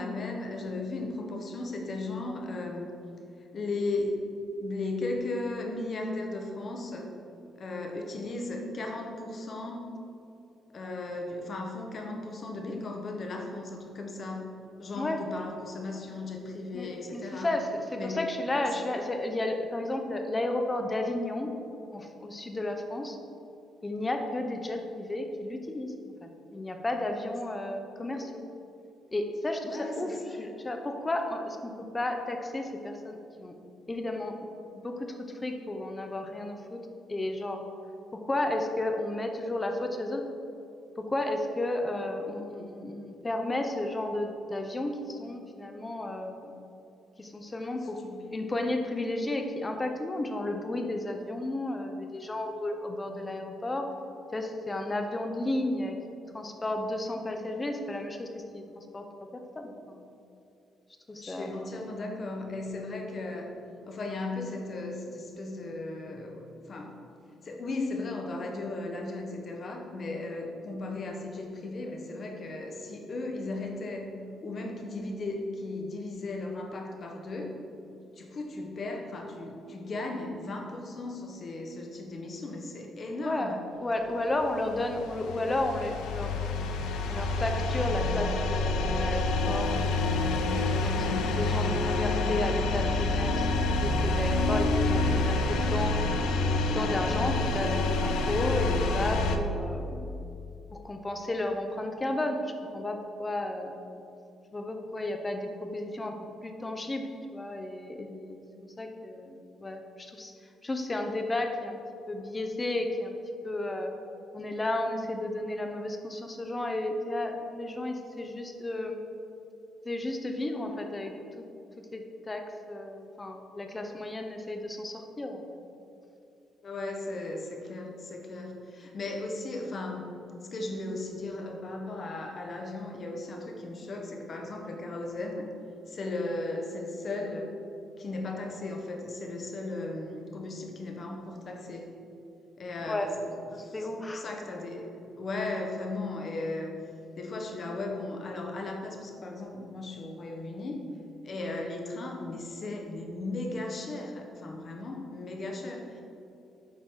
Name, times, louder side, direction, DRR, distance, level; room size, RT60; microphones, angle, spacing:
voice 1, 0.0-2.9 3.4-4.3 4.6-7.1 7.6-9.8 10.7-14.5 14.8-17.5 18.0-18.3 18.7-18.8 29.6-30.4 48.0-48.5 61.1-63.5 63.9-67.0 67.4-74.1 74.4-77.6 78.1-83.6 126.6-130.2 130.5-135.5 135.9-137.6 138.0-141.9 142.6-144.9 145.2-146.7 147.2-150.8 151.2-156.0, left 2 dB, 45° left, 2 dB, 1.0 m, -36 dB
voice 2, 16.7-21.5 21.9-23.2 23.8-25.9 26.2-28.4 29.1-33.5 33.9-34.4 34.8-35.1 35.4-36.8 37.1-37.6 38.3-40.2 41.0-46.5 47.2-48.0 48.3-53.9 54.3-56.0 56.3-59.1 59.3-60.1 61.1-61.5 83.2-83.5 83.8-86.7 87.0-90.2 90.7-96.0 96.7-100.2 100.7-103.8 104.5-106.2 106.4-107.0 107.3-110.3 110.6-111.8 112.1-113.2 113.4-113.9 114.3-119.1 119.8-121.4 121.9-125.4 142.9-143.1 143.5-144.4, left 1 dB, 20° left, 4 dB, 0.7 m, -33 dB
sound 1, 84.4-99.4, left 2 dB, 85° left, 0.5 m, -28 dB
7.3 x 4.7 x 3.7 m, 2.7 s
cardioid pair, 90°, 0 cm